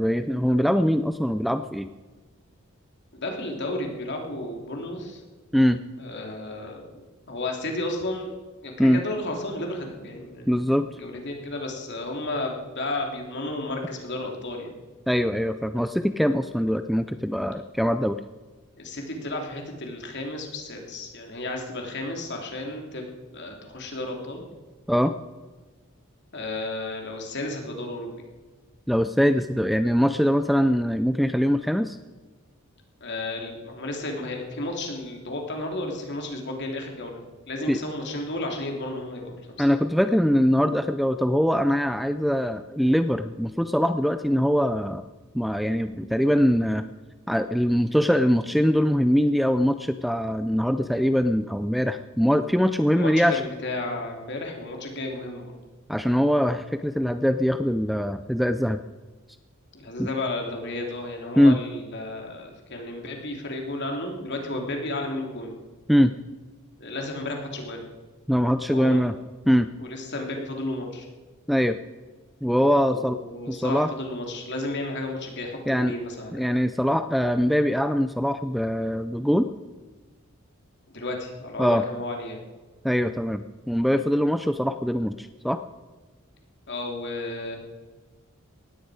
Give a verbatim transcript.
شوية هم بيلعبوا مين اصلا وبيلعبوا في ايه؟ ده في الدوري بيلعبوا بورنموث. امم. آه هو السيتي اصلا يعني كده كده امم. الدوري خلصان غالبا خد يعني بالظبط. جولتين كده بس، هم بقى بيضمنوا مركز في دوري الابطال يعني. ايوه ايوه فاهم. هو السيتي كام اصلا دلوقتي؟ ممكن تبقى كام على الدوري؟ السيتي بتلعب في حتة الخامس والسادس، يعني هي عايزة تبقى الخامس عشان تبقى تخش دوري ابطال. اه. آه لو السادس هتبقى دوري اوروبي. لو السادس هتبقى- يعني الماتش ده مثلا ممكن يخليهم الخامس. آه هم لسه ما هي في ماتش اللي هو بتاع النهارده، ولسه في ماتش الاسبوع الجاي اللي اخر جولة، لازم في. يكسبوا الماتشين دول عشان يضمنوا ان هم يبقوا انا الخامس. كنت فاكر ان النهارده اخر جوله. طب هو انا عايز الليفر المفروض صلاح دلوقتي ان هو ما يعني تقريبا آه، الماتش الماتشين دول مهمين ليه، او الماتش بتاع النهارده تقريبا او امبارح مو- في ماتش مهم ليه الماتش عشان بتاع امبارح والماتش الجاي مهم برضه. عشان هو فكره الهداف دي ياخد الحذاء الذهبي. الحاسس ده بقى على الدوريات اه يعني هو امم. ال... آه، كان امبابي فرق جون عنه، دلوقتي هو امبابي اعلى منه بجون. امم. للاسف امبارح ما خدش جوان. لا ما حطش جوان. و... امم. ولسه امبابي فاضل له ماتش. ايوه. وهو صل... وصلاح صلاح فاضل له ماتش، لازم يعمل حاجه الماتش الجاي، يحط يعني جونين مثلا ولا حاجه. يعني صلاح آه، مبابي اعلى من صلاح ب... بجول. دلوقتي على على كام اه. هو عليه يعني. ايوه تمام. ومبابي فاضل له ماتش وصلاح فاضل له ماتش صح؟ اه و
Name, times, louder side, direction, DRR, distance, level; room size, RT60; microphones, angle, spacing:
voice 1, 0.0-1.9 5.5-5.8 8.8-9.0 10.5-10.9 15.1-18.2 24.9-25.1 28.9-32.0 37.7-37.8 39.6-45.0 45.3-46.8 47.3-53.4 55.9-58.8 60.0-60.1 61.4-61.6 65.9-66.1 68.3-69.1 69.5-69.7 71.5-71.8 72.4-73.2 73.5-73.9 75.7-75.9 76.3-79.5 81.6-81.8 82.8-85.6, equal, ahead, 10 dB, 0.4 m, -22 dB
voice 2, 3.1-5.2 6.0-8.3 8.6-10.6 11.0-14.7 18.8-23.1 23.3-24.4 26.3-28.2 33.0-39.7 52.9-55.6 59.7-65.5 66.8-67.9 68.7-69.0 69.8-71.0 72.9-76.4 80.9-82.4 86.7-87.6, left 2 dB, 50° left, 2 dB, 3.1 m, -33 dB
18.5 x 14.5 x 5.0 m, 1.3 s
head